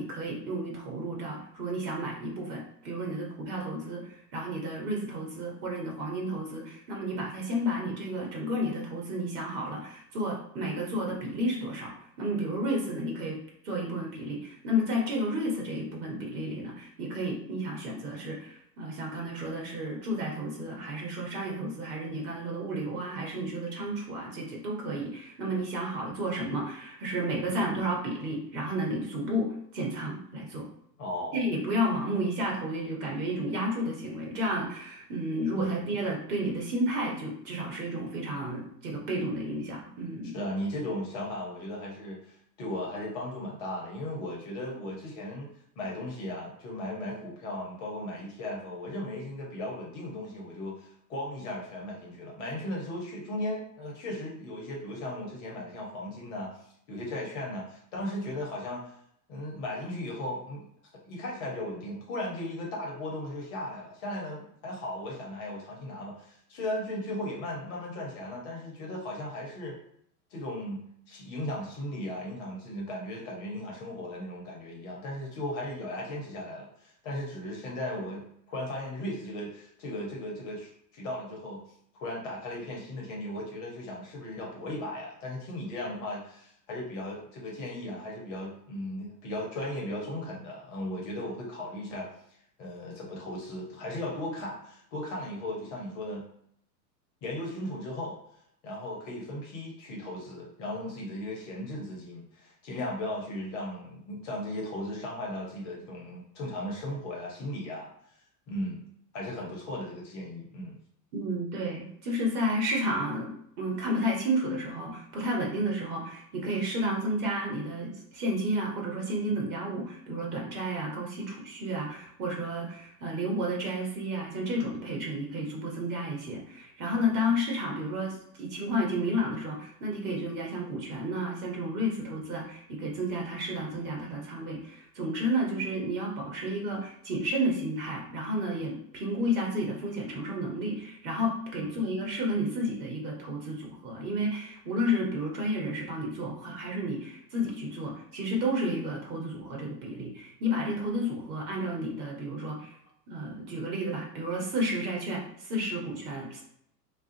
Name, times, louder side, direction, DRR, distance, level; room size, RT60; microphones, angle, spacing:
voice 1, 0.0-30.7 31.3-40.3 111.1-152.7 153.1-156.4, equal, 60° right, -1 dB, 1.0 m, -32 dB
voice 2, 27.5-27.9 31.0-31.4 35.5-36.0 40.3-45.5 45.8-56.5 56.9-58.8 59.3-60.7 61.0-69.8 70.3-81.6 82.0-92.1 92.6-96.3 97.2-98.2 98.6-107.9 108.5-108.8 109.1-110.8 141.6-141.9, left 1 dB, 45° left, -2 dB, 1.0 m, -37 dB
2.4 x 2.3 x 2.6 m, 0.69 s
figure-of-eight pair, 90°, 49 cm